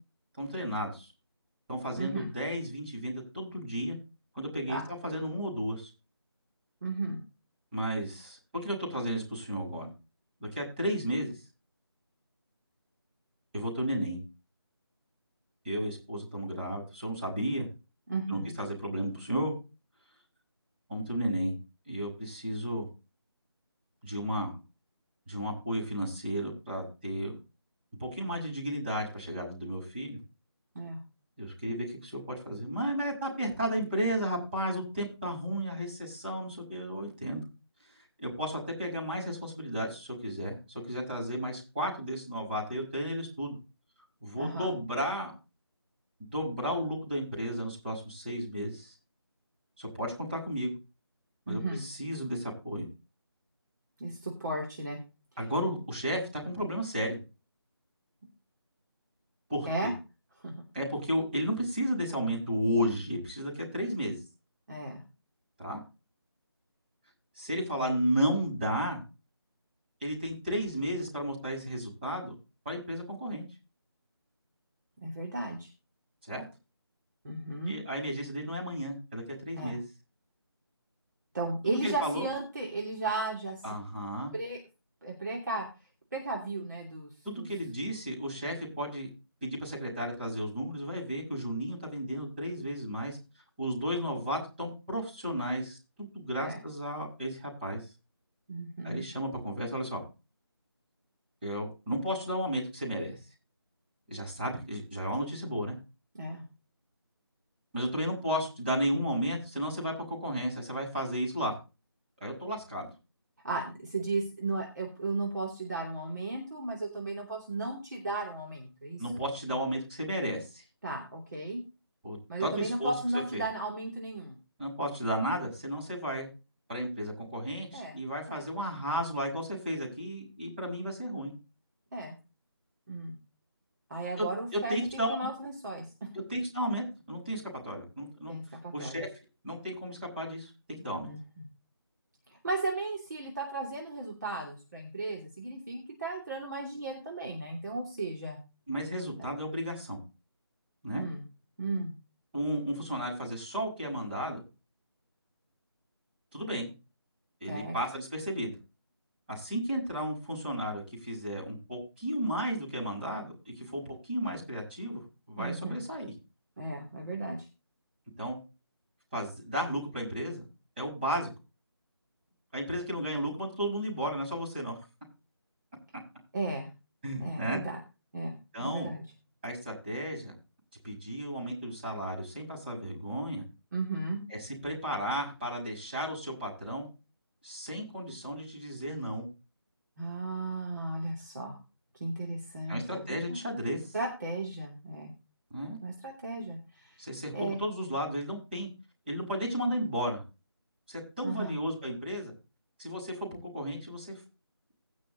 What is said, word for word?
Estão treinados, estão fazendo Uhum. dez, vinte venda todo dia. Quando eu peguei eles Tá. estavam fazendo uma ou duas. Uhum. Mas, por que eu estou trazendo isso para o senhor agora? Daqui a três meses eu vou ter um neném. Eu e a esposa estamos grávidos, o senhor não sabia? Eu não quis Uhum. trazer problema para o senhor. Vamos ter um neném, e eu preciso de uma de um apoio financeiro pra ter um pouquinho mais de dignidade para a chegada do meu filho. É. Eu queria ver o que que o senhor pode fazer. "Mas mas está apertada a empresa rapaz, o tempo está ruim, a recessão, não sei o quê", eu entendo. Eu posso até pegar mais responsabilidade se o senhor quiser. Se eu quiser trazer mais quatro desses novatos aí, eu treino eles tudo. Vou Aham. dobrar dobrar o lucro da empresa nos próximos seis meses. O senhor pode contar comigo, mas eu Uhum. preciso desse apoio. Esse suporte, né. Agora o o chefe está com um problema sério. Por quê? É? É porque o ele não precisa desse aumento hoje, ele precisa daqui a três meses. É. Tá? Se ele falar: "Não dá", ele tem três meses para mostrar esse resultado para a empresa concorrente. É verdade. Certo? Uhum. E a emergência dele não é amanhã, é daqui a três É. meses. Então, Tudo ele que ele já se falou ante ele já já se Aham. pre eh, preca precaviu, né, dos Tudo que ele dos disse, o chefe pode pedir para a secretária trazer os números, vai ver que o Juninho está vendendo três vezes mais. Os dois novatos estão profissionais, tudo É. graças a esse rapaz. Aí ele Uhum. chama para conversa: "Olha só" "eu não posso te dar o aumento que você merece". Já sabe que já é uma notícia boa, né. É. "Mas eu também não posso te dar nenhum aumento, senão você vai para concorrência, aí você vai fazer isso lá. Aí eu estou lascado". Ah, você diz: "Não é eu eu não posso te dar um aumento, mas eu também não posso não te dar um aumento", é "Não isso? posso te dar o aumento que você merece". Tá, ok. Por Mas eu tanto também não esforço posso que não você te fez. dar aumento nenhum. "Não posso te dar nada, senão você vai para a empresa concorrente É, e vai fazer é. um arraso lá igual você fez aqui e para mim vai ser ruim". É. Hum. Aí Eu agora o eu tenho chefe que te tem dar que um tomar os lençóis. eu tenho que te dar um aumento, eu não tenho escapatória. Não Tem não o escapatória. chefe não tem como escapar disso, tem que dar Uhum. aumento. Mas também se ele está trazendo resultados para a empresa, significa que está entrando mais dinheiro também, né. Então, ou seja Mas resultado é obrigação, né. Hum, hum. Um um funcionário fazer só o que é mandado tudo bem, ele Certo. passa despercebido. Assim que entrar um funcionário que fizer um pouquinho mais do que é mandado e que for um pouquinho mais criativo, vai Uhum. sobressair. É, é verdade. Então, faz dar lucro para a empresa é o básico. A empresa que não ganha lucro manda todo mundo embora, não é só você não. É, é Né. verdade. É, é Então, verdade. a estratégia de pedir o aumento do salário sem passar vergonha, Uhum. é se preparar para deixar o seu patrão sem condição de te dizer não. Ah, olha só, que É uma interessante. estratégia de xadrez. Estratégia, é. Hum. Uma estratégia. Você cercou por É todos os lados, ele não tem ele não pode nem te mandar embora. Você é tão Aham. valioso para a empresa, que se você for para o concorrente você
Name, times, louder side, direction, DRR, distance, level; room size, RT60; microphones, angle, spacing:
voice 1, 0.4-1.1 1.7-4.0 4.3-5.9 7.7-9.9 10.4-11.3 13.5-14.2 15.6-17.7 18.3-19.5 20.9-21.6 21.9-22.9 24.0-24.6 25.3-27.3 28.0-30.2 31.4-37.4 38.2-43.5 44.2-45.3 46.3-48.9 49.8-50.7 51.5-52.9 55.4-57.2 59.5-59.9 60.7-64.2 65.6-65.8 67.3-69.0 70.0-72.3 72.6-73.4 76.2-76.4 77.7-79.8 81.7-82.3 83.6-84.3 87.2-89.1 89.4-93.2 93.6-97.8 98.8-100.0 101.4-103.2 104.1-105.7 107.7-111.5 112.2-112.9 119.0-120.6 122.0-122.9 123.3-123.4 124.6-126.3 126.7-131.3 134.2-134.3 134.5-135.2 136.3-138.4 138.7-139.1 139.4-141.1 148.7-150.0 150.8-151.0 152.3-154.4 156.3-156.7 157.4-158.5 159.3-165.0 165.3-166.1 168.2-168.4 169.1-170.5 170.8-171.3 172.5-174.8 177.0-177.6 178.5-178.9 179.4-180.3 180.8-183.4 184.3-186.9 187.4-189.3 192.7-194.0 195.5-195.8 197.0-198.7 199.1-200.2 200.9-202.3 202.8-204.2, equal, 20° right, -3 dB, 6.2 m, -33 dB
voice 2, 1.9-2.3 4.7-4.9 6.8-7.2 18.1-18.5 30.7-31.0 44.4-44.7 51.5-51.8 54.0-55.0 59.6-59.9 60.4-60.5 64.7-65.0 75.0-75.7 77.2-77.8 79.6-79.8 81.3-83.6 84.3-84.6 85.0-85.7 86.1-87.1 87.4-87.5 96.4-96.6 98.5-99.0 106.1-106.4 113.4-119.0 120.8-121.6 122.3-124.3 127.7-128.0 128.3-128.5 131.9-132.2 132.9-133.1 133.9-134.8 135.1-135.9 138.3-139.0 141.0-141.4 142.3-148.4 150.9-151.2 151.6-151.9 157.5-157.8 165.4-165.8 166.6-167.4 176.3-176.7 177.2-177.8 178.1-178.3 178.6-179.0 183.7-184.2 190.0-191.6 192.0-193.4 193.9-195.1 195.8-197.0 197.3-197.6 201.2-201.5, right 2 dB, 45° right, -1 dB, 2.8 m, -35 dB
17.0 x 6.4 x 4.1 m, 0.30 s
figure-of-eight pair, 170°, 14 cm